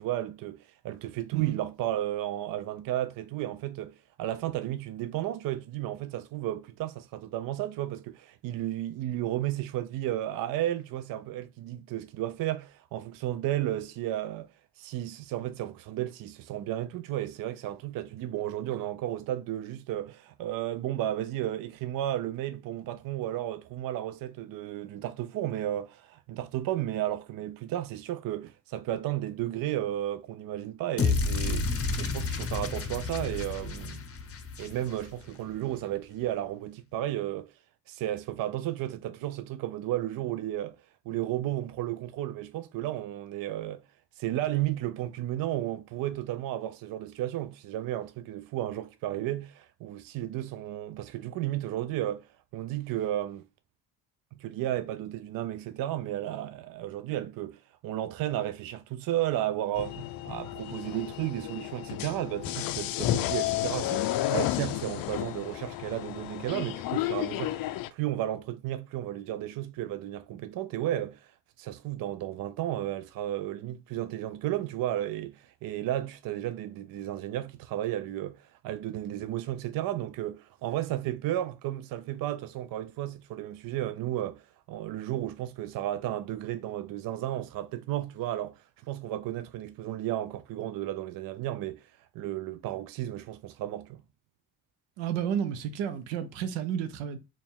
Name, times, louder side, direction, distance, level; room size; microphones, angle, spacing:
voice 1, 0.0-14.5 14.8-34.0 34.6-37.5 37.9-40.8 41.1-43.8 44.2-53.4 54.3-71.3 71.6-91.9 92.1-94.0, right 13 dB, 50° right, 0.5 m, -33 dB
sound 1, 31.0-35.2, left 4 dB, 30° left, 0.8 m, -30 dB
sound 2, 59.7-67.9, left 14 dB, 50° left, 0.5 m, -32 dB
voice 2, 95.0-97.2, right 9 dB, 75° right, 0.7 m, -31 dB
4.0 x 2.5 x 3.4 m
hypercardioid pair, 45°, 46 cm